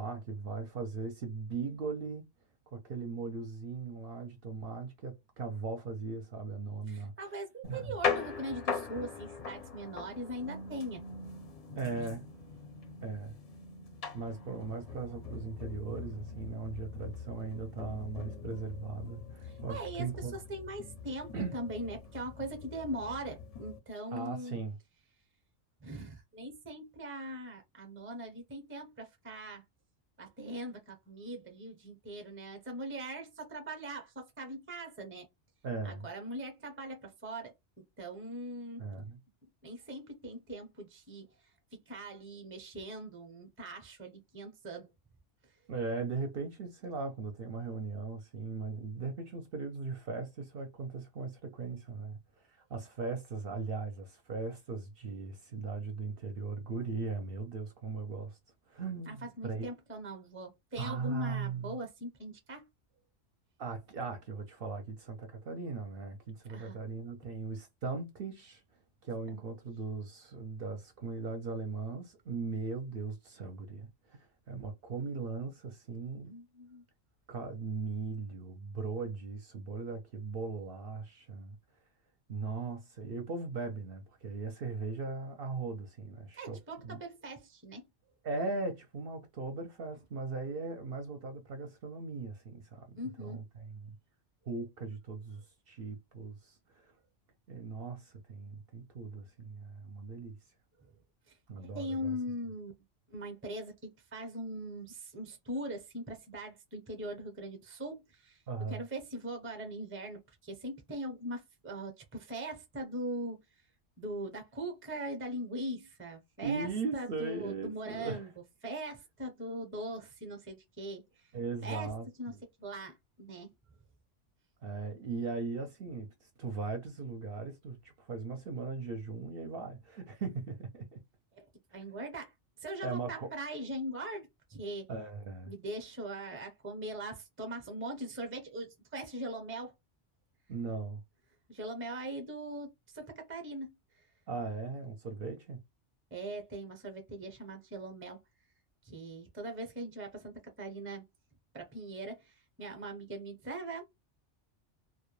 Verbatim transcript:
Ah, que vai fazer esse bigoli com aquele molhozinho lá de tomate que a, que a avó fazia, sabe? A nona. Talvez no interior do Rio Grande do Sul, assim, cidades menores, ainda tenha. É, é. Mais para mais os interiores, assim, né? Onde a tradição ainda está mais preservada. É, e as enquanto... pessoas têm mais tempo também, né? Porque é uma coisa que demora. Então. Ah, sim. Nem sempre a, a nona ali tem tempo para ficar batendo aquela comida ali o dia inteiro, né? Antes a mulher só trabalhava, só ficava em casa, né? É. Agora a mulher trabalha para fora. Então, é. nem sempre tem tempo de ficar ali mexendo um tacho ali quinhentos anos. É, de repente, sei lá, quando tem uma reunião, assim, mas de repente nos períodos de festa isso vai acontecer com mais frequência, né? As festas, aliás, as festas de cidade do interior, guria, meu Deus, como eu gosto. Ah, faz muito pra tempo ir... que eu não vou. Tem ah. alguma boa, assim, pra indicar? Ah, ah, que eu vou te falar aqui de Santa Catarina, né? Aqui de Santa ah. Catarina tem o Stammtisch, que é o encontro dos, das comunidades alemãs. Meu Deus do céu, guria. É uma comilança, assim, milho, brode, isso, bolo daqui, bolacha. Nossa, e o povo bebe, né? Porque aí a cerveja a rodo, assim, né? É, Show. Tipo Oktoberfest, né? É, tipo uma Oktoberfest, mas aí é mais voltada pra gastronomia, assim, sabe? Uhum. Então tem pulca de todos os tipos. E, nossa, tem, tem tudo, assim, é uma delícia. Adoro, tem um... uma empresa aqui que faz uns, uns tours, assim, para cidades do interior do Rio Grande do Sul. Uhum. Eu quero ver se vou agora no inverno, porque sempre tem alguma, uh, tipo, festa do, do, da cuca e da linguiça, festa isso, do, isso. do morango, festa do doce, não sei de quê, Exato. Festa de não sei o que lá, né? É, e aí, assim, tu vai para esses lugares, tu, tipo, faz uma semana de jejum e aí vai. É porque vai engordar. Se eu já é voltar pra praia e já engordo, porque é... me deixo a, a comer lá, tomar um monte de sorvete. Tu conhece o Gelomel? Não. Gelomel aí do Santa Catarina. Ah, é? Um sorvete? É, tem uma sorveteria chamada Gelomel, que toda vez que a gente vai para Santa Catarina, para Pinheira, minha, uma amiga me diz, ah, vai,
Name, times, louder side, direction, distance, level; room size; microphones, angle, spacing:
voice 1, 0.0-2.2 2.7-7.1 7.6-7.9 11.8-12.2 13.0-13.4 14.1-20.3 21.3-21.5 24.1-24.8 35.6-36.1 38.8-39.2 45.7-52.2 52.5-58.4 58.7-59.7 60.8-61.8 63.6-68.6 69.0-76.3 77.3-81.6 82.3-86.6 86.8-87.0 88.2-94.0 94.5-96.9 97.5-100.4 101.5-102.2 108.5-108.8 116.4-118.3 121.3-122.4 124.6-131.0 132.8-133.3 134.9-135.5 140.5-141.0 144.3-145.6, right 4 dB, 60° right, 0.7 m, -38 dB
voice 2, 6.9-11.0 12.0-12.1 19.4-24.5 25.8-29.6 30.2-35.3 35.8-38.8 39.6-44.9 59.1-62.7 66.5-66.8 69.3-69.4 76.2-76.8 86.4-87.8 92.9-93.4 100.8-100.9 101.3-101.4 101.6-102.7 103.1-108.4 108.7-113.4 114.0-118.3 118.6-121.3 121.6-121.9 122.2-123.5 131.3-131.5 131.7-132.3 132.6-134.8 135.5-139.7 141.5-143.7 143.9-144.1 146.1-148.2 148.8-151.0 151.5-153.8, right 1 dB, 15° right, 0.5 m, -41 dB
sound 1, 7.6-23.8, left 5 dB, 50° left, 0.4 m, -41 dB
2.2 x 2.1 x 3.0 m
omnidirectional pair, 1.2 m